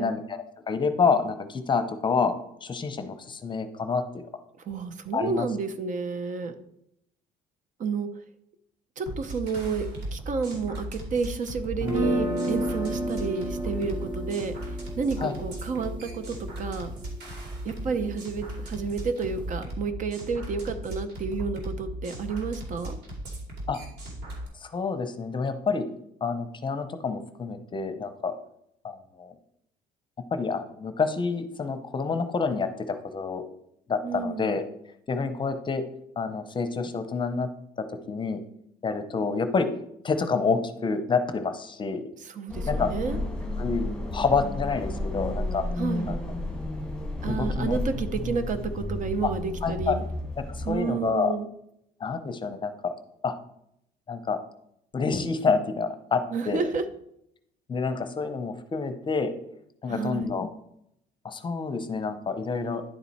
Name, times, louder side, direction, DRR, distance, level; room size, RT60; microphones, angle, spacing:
voice 1, 0.0-2.3 2.6-4.2 5.1-5.5 15.2-15.3 23.7-23.8 24.6-25.9 26.2-28.3 28.8-29.3 30.3-33.4 33.9-34.6 35.1-35.8 36.2-37.5 37.9-38.4 38.8-39.7 40.0-42.1 42.7-42.9 43.6-43.8 44.1-45.6 46.1-46.2 47.3-47.8 49.2-49.3 49.6-50.0 50.4-51.3 52.0-52.9 53.2-53.4 54.1-54.4 54.9-56.7 57.7-59.3 59.8-60.5 61.2-62.8, left 4 dB, 30° left, 9 dB, 0.7 m, -28 dB
voice 2, 4.6-6.5 7.8-8.1 9.0-16.9 17.6-23.0 34.0-34.5 42.2-43.2 45.8-46.1 47.2-50.0 50.6-51.5 56.3-56.8 59.9-60.3, right 5 dB, 50° right, 10 dB, 0.8 m, -31 dB
sound 1, 9.1-24.5, right 1 dB, 80° right, 2.4 m, -37 dB
sound 2, 11.8-17.8, equal, 25° right, 1.3 m, -32 dB
sound 3, 42.5-50.7, left 1 dB, 5° left, 1.6 m, -32 dB
10.0 x 4.2 x 4.2 m, 0.76 s
cardioid pair, 110°, 17 cm